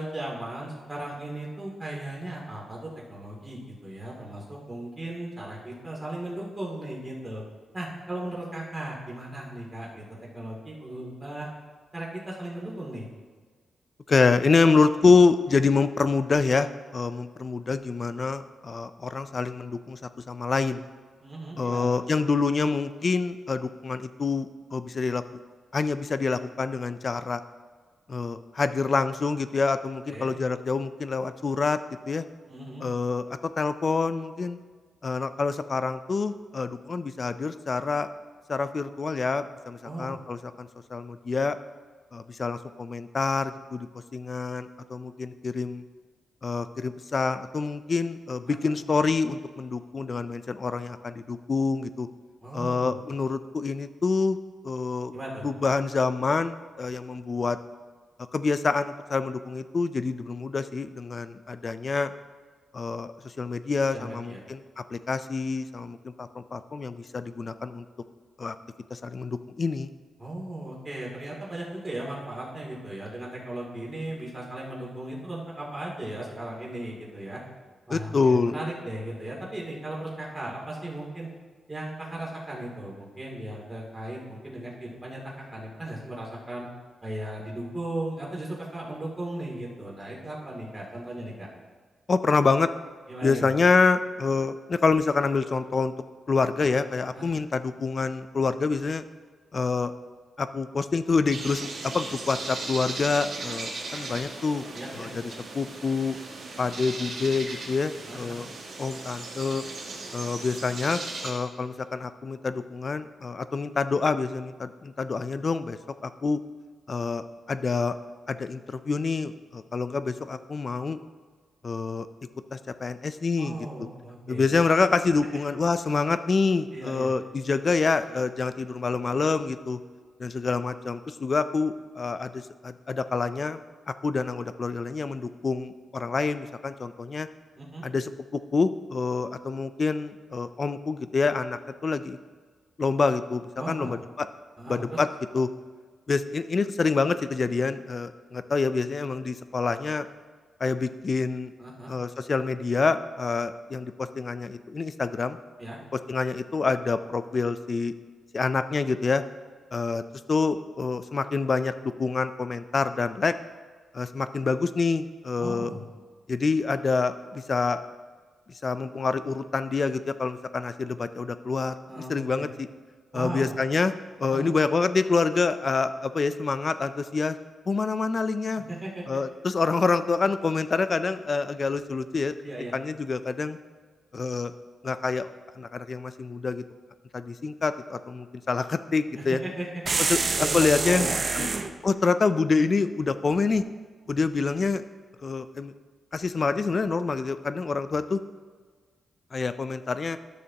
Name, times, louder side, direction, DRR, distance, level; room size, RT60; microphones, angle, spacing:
voice 1, 0.0-7.4 7.7-10.0 10.3-11.5 11.9-13.0 21.2-22.0 30.1-30.3 32.5-32.8 39.8-40.2 48.5-48.7 52.4-53.0 55.1-55.5 63.9-64.4 70.2-77.4 77.9-81.3 81.7-86.7 87.0-91.5 93.1-93.5 97.2-97.3 104.7-105.1 108.0-108.4 123.4-124.5 126.7-127.1 137.6-137.8 143.6-143.9 144.6-145.0 151.6-151.9 155.6-155.8 165.4-165.8 171.9-172.5 173.1-173.5 174.3-174.5 178.7-179.0 182.4-182.7 189.1-191.5, right 1 dB, 20° right, -4 dB, 2.5 m, -36 dB
voice 2, 14.1-20.0 20.3-20.8 21.6-25.2 25.7-27.4 28.1-31.8 32.1-32.2 32.8-34.6 35.0-38.1 38.5-41.6 42.1-45.8 46.4-52.1 52.5-54.4 54.6-55.1 55.4-57.6 58.3-62.1 62.7-64.6 64.9-67.8 68.4-68.5 68.9-69.9 77.9-78.5 92.1-92.7 93.2-95.9 96.3-99.0 99.5-99.9 100.4-104.6 104.9-106.2 106.6-108.5 108.8-109.6 110.1-116.4 116.9-117.9 118.3-121.0 121.6-122.1 122.5-123.9 124.3-129.8 130.2-133.6 134.0-137.3 137.8-142.2 142.8-144.3 144.7-145.1 145.3-145.5 146.1-150.1 150.6-151.5 151.9-155.4 156.1-157.9 158.3-159.2 159.7-160.0 160.3-163.3 163.9-165.7 166.3-167.8 168.6-172.7 173.1-173.9 174.2-177.4 177.7-178.6 179.1-182.3 182.7-183.6 184.1-184.5 184.8-185.3 185.6-186.6 187.1-189.4 190.0-190.2 190.5-191.1 191.3-191.5 191.8-193.6 194.1-194.8 195.2-195.7 196.1-198.2 199.3-200.2, left 4 dB, 40° left, 12 dB, 0.4 m, -26 dB
sound 1, 101.3-111.3, right 3 dB, 60° right, 1.7 m, -37 dB
sound 2, 189.9-191.7, right 4 dB, 40° right, 0.5 m, -26 dB
12.5 x 6.6 x 2.9 m, 1.5 s
cardioid pair, 100°, 0 cm